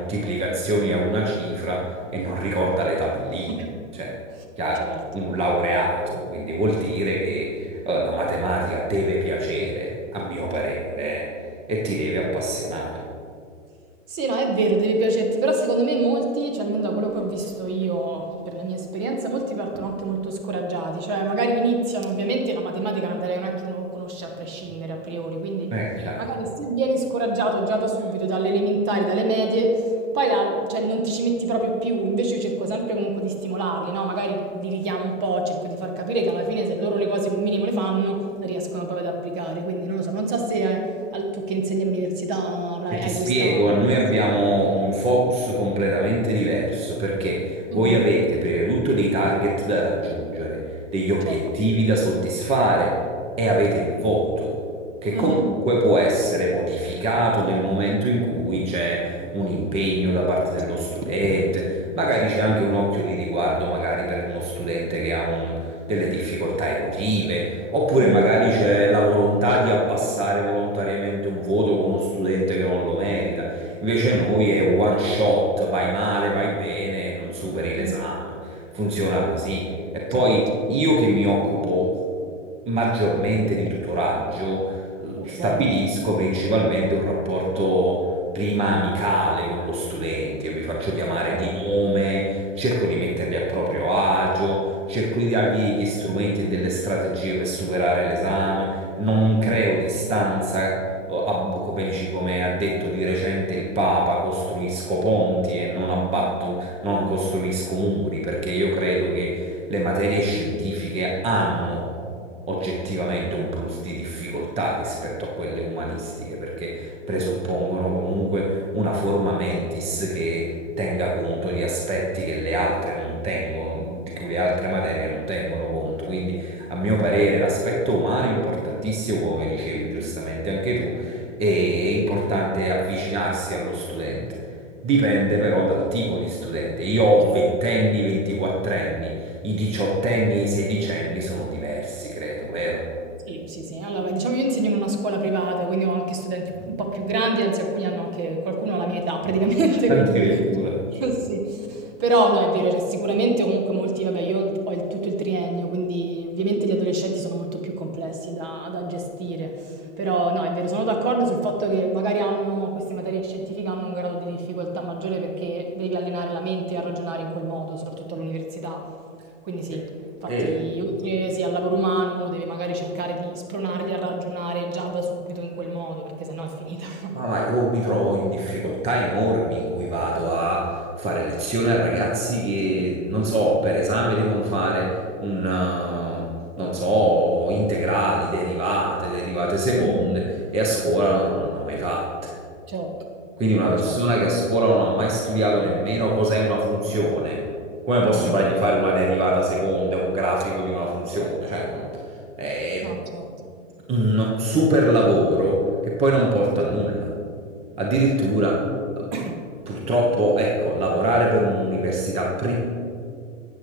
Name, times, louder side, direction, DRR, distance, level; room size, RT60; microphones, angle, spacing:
voice 1, 0.0-3.6 3.9-4.1 4.6-4.8 5.1-11.3 11.7-13.0 25.7-26.2 42.9-52.9 53.4-54.6 55.0-81.9 82.7-111.9 112.5-134.5 134.8-142.8 149.9-150.7 170.3-170.7 177.1-186.3 186.6-190.2 190.5-192.3 193.4-197.4 197.8-202.9 203.9-207.1 207.8-208.6 208.9-209.3 209.7-212.6, right 1 dB, 15° right, -1 dB, 1.0 m, -23 dB
voice 2, 14.1-25.7 26.2-43.8 47.7-48.1 51.2-51.4 55.1-55.5 68.0-68.3 68.6-68.7 74.1-74.2 77.8-78.0 79.2-79.3 80.1-80.3 85.2-85.7 91.3-91.5 130.0-130.1 137.2-137.4 143.2-150.4 150.9-168.9 169.4-169.9 170.2-177.3 189.7-190.0 192.7-193.0 193.6-194.0 198.1-198.4 202.8-203.3 209.1-209.3, right 2 dB, 40° right, 4 dB, 1.4 m, -25 dB
12.5 x 8.6 x 3.3 m, 2.3 s
hypercardioid pair, 120°, 38 cm